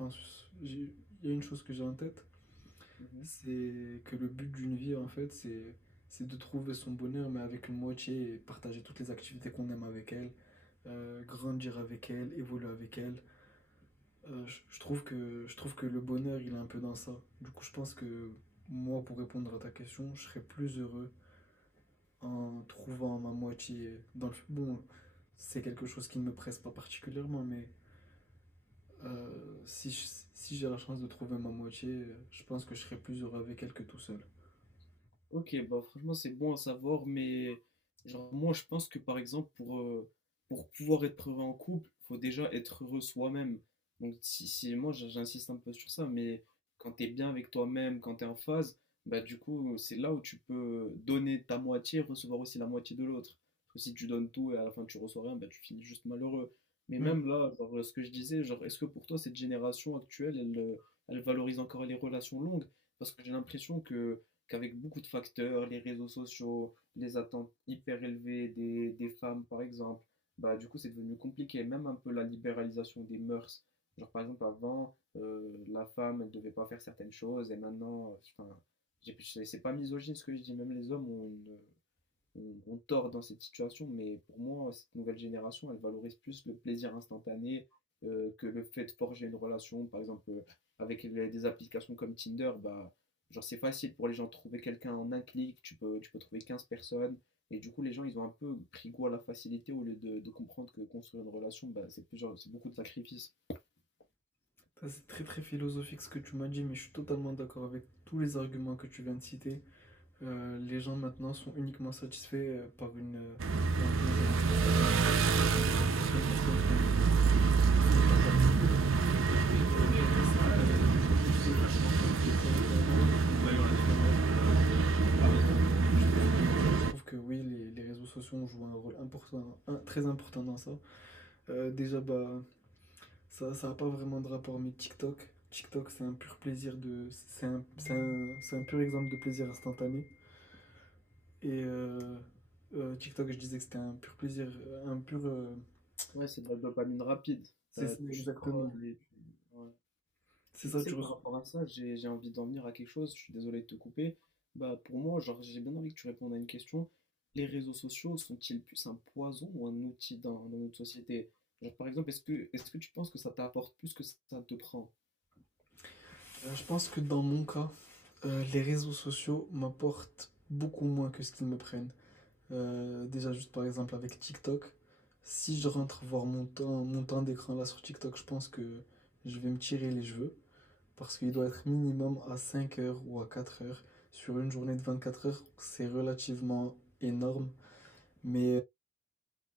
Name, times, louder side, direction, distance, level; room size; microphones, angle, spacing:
voice 1, 0.0-2.2 2.6-5.8 6.1-13.6 14.2-18.4 18.7-21.4 22.2-25.1 25.4-27.7 28.9-34.3 57.0-57.1 104.8-113.4 113.7-115.2 115.5-117.1 117.8-124.8 125.2-132.5 133.0-140.9 141.4-142.3 142.7-145.7 146.0-146.2 147.8-148.7 150.5-151.1 165.8-174.7 175.2-180.7 181.0-188.6, right 1 dB, 10° left, 1.3 m, -39 dB
voice 2, 35.3-37.6 38.0-40.1 40.5-43.6 44.0-46.4 46.8-48.7 49.1-53.3 53.7-56.5 56.9-60.8 61.1-62.7 63.0-64.2 64.5-70.0 70.4-73.6 74.0-78.6 79.0-81.6 82.3-87.6 88.0-90.4 90.8-92.9 93.3-97.2 97.5-103.6 123.0-123.1 146.1-147.5 147.8-149.7 150.6-154.2 154.5-156.9 157.3-161.3 161.6-164.9, left 1 dB, 60° left, 1.0 m, -39 dB
sound 1, 113.4-126.9, right 4 dB, 80° right, 0.6 m, -27 dB
4.2 x 2.8 x 2.3 m
head